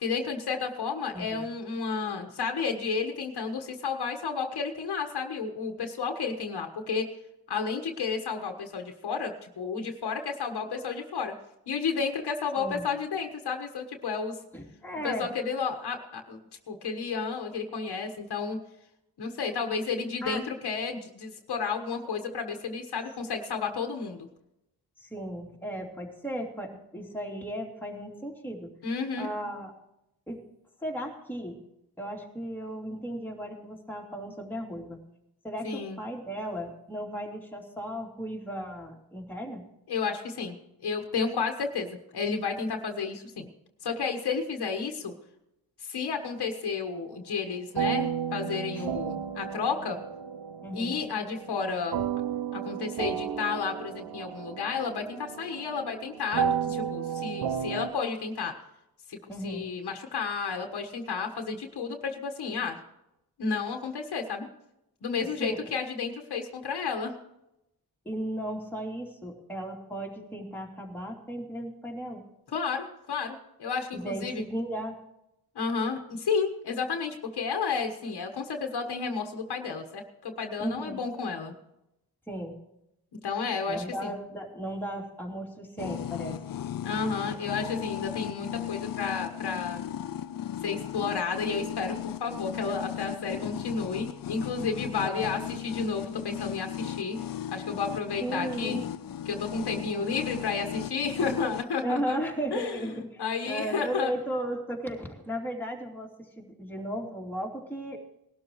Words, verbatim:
Entendeu? Então, de certa forma, é um, uma, sabe, é de ele tentando se salvar e salvar o que ele tem lá, sabe? O, o pessoal que ele tem lá. Porque, além de querer salvar o pessoal de fora, tipo, o de fora quer salvar o pessoal de fora. E o de dentro quer salvar Sim. o pessoal de dentro, sabe? Então, tipo, é os, é. o pessoal que ele, a, a, tipo, que ele ama, que ele conhece. Então, não sei, talvez ele de dentro ah. quer de, de explorar alguma coisa pra ver se ele, sabe, consegue salvar todo mundo. Sim, é, pode ser. Pode, isso aí é, faz muito sentido. Uhum. Ah, será que, eu acho que eu entendi agora que você estava falando sobre a ruiva. Será sim. que o pai dela não vai deixar só a ruiva interna? Eu acho que sim. Eu tenho quase certeza. Ele vai tentar fazer isso sim. Só que aí, se ele fizer isso, se aconteceu de eles, né, fazerem o, a troca uhum. e a de fora acontecer de estar lá, por exemplo, em algum lugar, ela vai tentar sair, ela vai tentar, tipo, se, se ela pode tentar se, uhum. se machucar, ela pode tentar fazer de tudo pra, tipo assim, ah, não acontecer, sabe? Do mesmo Sim. jeito que a de dentro fez contra ela. E não só isso, ela pode tentar acabar com a empresa do pai dela. Claro, claro. Eu acho que, inclusive... vingar. Aham, uhum. Sim, exatamente, porque ela é, assim, ela, com certeza ela tem remorso do pai dela, certo? Porque o pai dela uhum. não é bom com ela. Sim. Então, é, eu não acho que dá, assim... Dá, não dá amor suficiente, parece. Aham, uhum. eu acho assim, ainda tem muita coisa pra, pra ser explorada e eu espero, por favor, que ela, até a série continue. Inclusive, vale assistir de novo, tô pensando em assistir. Acho que eu vou aproveitar uhum. aqui, que eu tô com um tempinho livre pra ir assistir. Uhum. Aí... É, eu tô, tô querendo... Na verdade, eu vou assistir de novo logo que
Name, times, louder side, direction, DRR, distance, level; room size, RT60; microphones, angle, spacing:
voice 1, 0.0-7.1 7.5-11.3 11.7-14.4 15.0-16.4 16.7-18.6 19.2-24.3 28.8-29.3 35.6-36.0 39.9-40.6 40.8-43.5 43.8-45.1 45.8-50.0 50.7-52.0 52.5-58.5 59.1-59.2 59.4-62.8 63.4-64.5 65.0-67.1 72.5-74.4 75.5-81.5 83.2-84.1 86.8-89.8 90.6-97.2 97.5-98.8 99.2-102.2 102.5-104.1, left 5 dB, 90° left, 4 dB, 1.5 m, -32 dB
voice 2, 1.1-1.5 12.6-12.9 14.5-15.3 20.2-20.4 25.0-28.7 29.2-29.7 30.3-30.4 30.8-31.6 32.0-35.0 35.4-39.6 48.8-48.9 50.6-51.0 59.3-59.7 65.4-65.6 68.0-72.2 73.9-75.0 80.6-81.0 82.3-82.5 83.7-86.3 95.0-95.3 98.2-98.8 99.9-100.1 101.8-108.0, right 1 dB, 5° left, -2 dB, 3.0 m, -35 dB
sound 1, 47.7-57.9, right 8 dB, 80° right, 0.9 m, -33 dB
sound 2, 85.8-101.6, left 11 dB, 60° left, 0.5 m, -36 dB
19.5 x 12.5 x 3.2 m, 0.85 s
wide cardioid pair, 100°, 38 cm